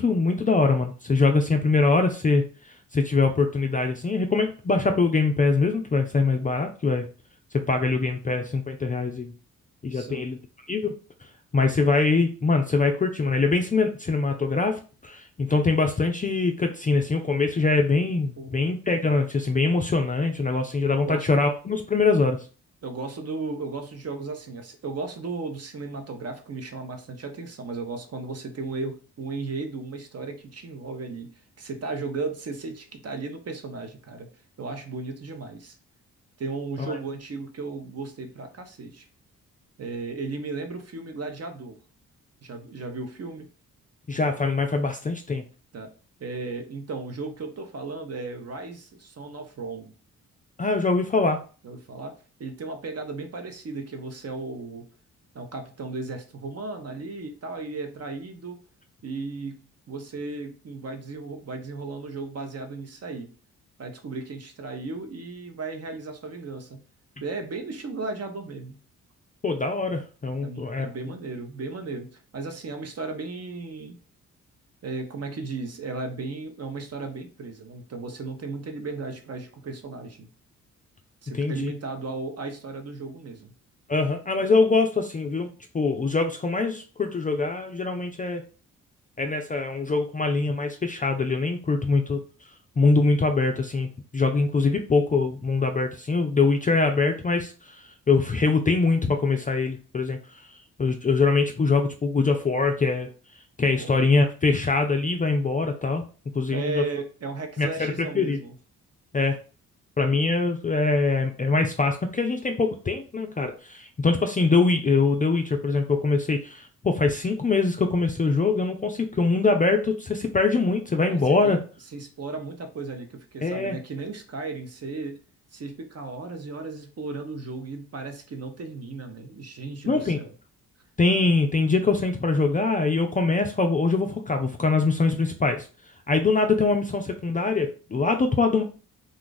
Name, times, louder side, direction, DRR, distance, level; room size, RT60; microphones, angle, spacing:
voice 1, 0.0-2.4 2.9-7.1 7.5-9.3 9.8-10.4 10.7-10.9 11.5-22.4 36.8-37.0 44.1-45.4 50.6-51.4 69.4-70.9 81.3-81.7 83.9-88.4 89.2-92.2 92.8-97.8 98.1-100.2 100.8-103.1 103.6-106.0 106.3-106.8 107.6-108.4 109.1-109.4 110.0-121.6 123.4-123.8 129.9-130.2 131.0-135.6 136.1-138.6, left 3 dB, 20° left, 4 dB, 0.4 m, -23 dB
voice 2, 9.9-10.3 18.4-18.8 20.9-21.3 22.8-31.3 31.6-34.3 34.6-35.8 36.4-39.1 39.8-41.8 42.4-43.5 45.7-45.9 46.2-49.9 51.6-52.1 52.4-54.9 55.3-58.6 59.0-59.6 59.9-63.3 63.8-66.8 67.2-68.8 70.4-74.0 74.8-80.3 81.2-83.5 103.8-103.9 106.5-108.6 121.1-121.6 121.9-125.2 125.5-130.3, right 3 dB, 40° right, 6 dB, 0.8 m, -35 dB
2.6 x 2.3 x 3.8 m, 0.37 s
hypercardioid pair, 40°, 39 cm